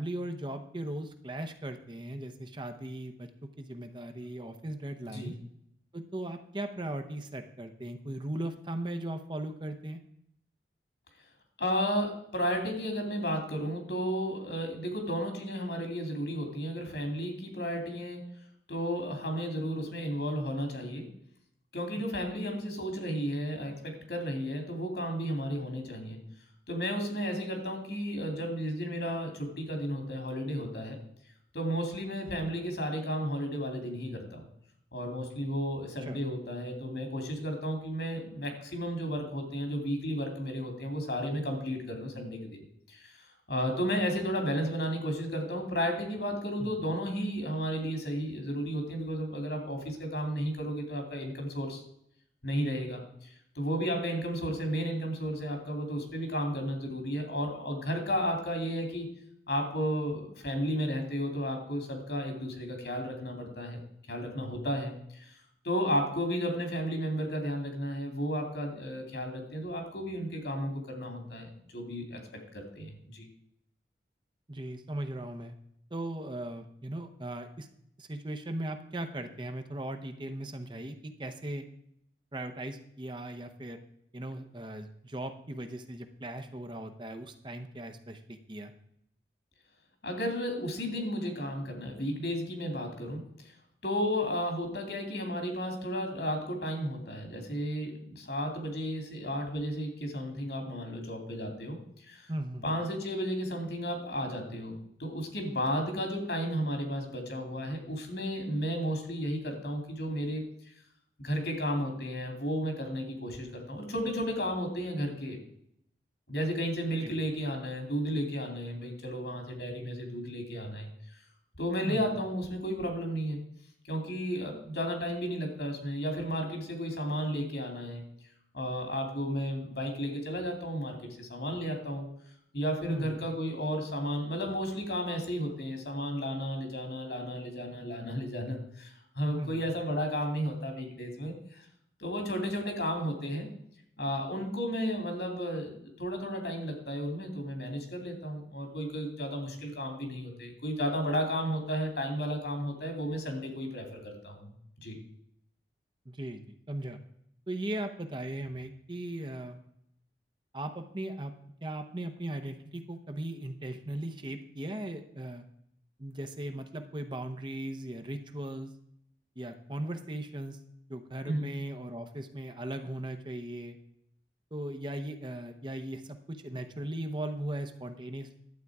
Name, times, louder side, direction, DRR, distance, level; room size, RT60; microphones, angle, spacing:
voice 1, 0.0-5.4 5.9-10.0 21.9-22.0 36.0-36.2 46.6-46.8 74.5-75.5 75.9-77.7 78.0-81.6 82.3-83.8 84.1-88.7 102.3-102.7 117.0-117.1 121.8-122.1 132.9-133.2 139.3-139.7 156.1-157.0 157.5-159.6 160.5-161.3 161.6-165.4 166.0-168.7 169.4-170.6 170.9-173.8 174.5-178.3, right 1 dB, 25° right, 7 dB, 0.8 m, -38 dB
voice 2, 11.6-18.2 18.7-21.0 21.7-26.2 26.7-31.0 31.5-34.4 34.9-42.6 42.9-51.8 52.4-59.1 59.5-63.8 64.1-65.4 65.6-72.2 72.5-73.3 90.0-93.5 93.8-101.8 102.1-102.3 102.6-110.4 111.2-115.4 116.3-120.9 121.6-123.4 123.9-128.0 128.5-132.1 132.5-141.6 142.0-143.5 144.0-154.5 154.8-155.0 171.3-171.5, equal, 70° left, 4 dB, 2.7 m, -33 dB
11.5 x 8.3 x 4.8 m, 0.71 s
head